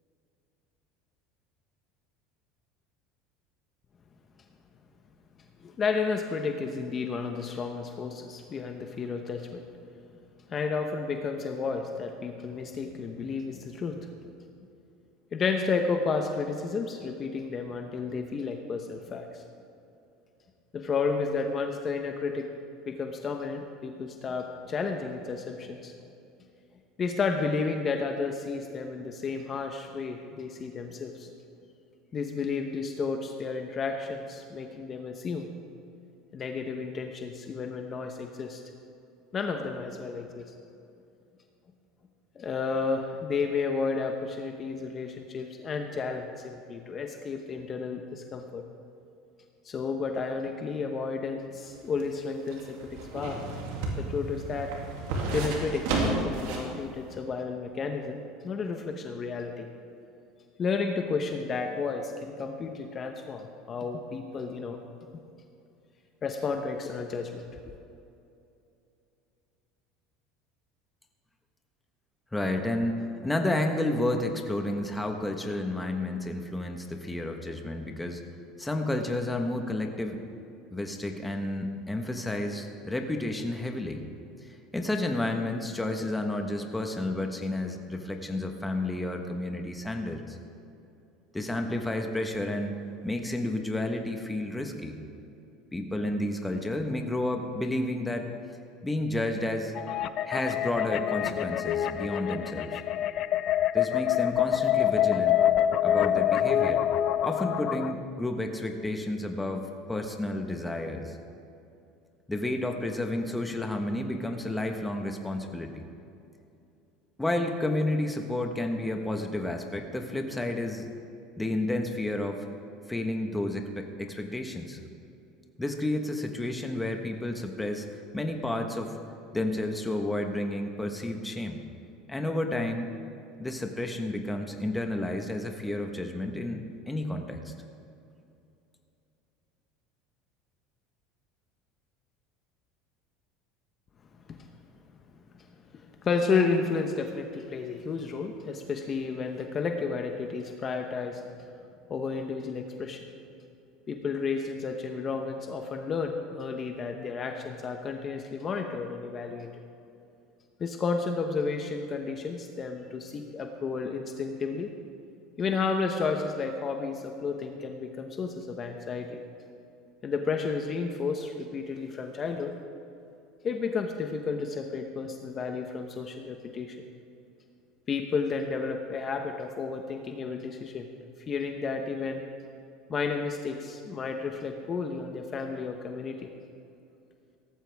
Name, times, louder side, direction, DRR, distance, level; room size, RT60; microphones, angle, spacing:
voice 1, 5.6-9.6 10.5-14.3 15.3-19.4 20.7-22.5 22.9-25.9 27.0-31.3 32.1-35.5 36.3-38.6 39.3-40.5 42.3-48.6 49.6-53.4 54.0-54.7 55.3-58.2 58.4-59.7 60.6-64.8 66.2-67.4 144.3-144.4 145.4-145.5 146.0-151.2 151.9-153.0 153.9-159.5 160.6-164.7 165.4-169.2 170.0-172.6 173.4-176.8 177.9-180.9 181.3-182.2 182.9-186.2, left 4 dB, 35° left, 4 dB, 1.0 m, -32 dB
sound 1, 51.6-56.7 57.1-57.2, right 2 dB, 80° right, 2.8 m, -32 dB
voice 2, 72.3-78.2 78.6-80.2 80.7-84.1 84.7-90.4 91.3-92.8 93.0-95.0 95.7-98.3 98.8-99.7 100.3-102.8 103.7-105.4 105.8-106.8 107.2-111.2 112.3-115.8 117.2-120.9 121.4-122.5 122.9-124.8 125.6-129.0 129.3-131.6 132.1-132.9 133.4-137.5, left 1 dB, 10° left, 4 dB, 1.3 m, -31 dB
sound 2, 99.8-107.9, left 11 dB, 50° left, 0.4 m, -26 dB
17.5 x 14.0 x 3.6 m, 2.7 s
supercardioid pair, 120°, 0 cm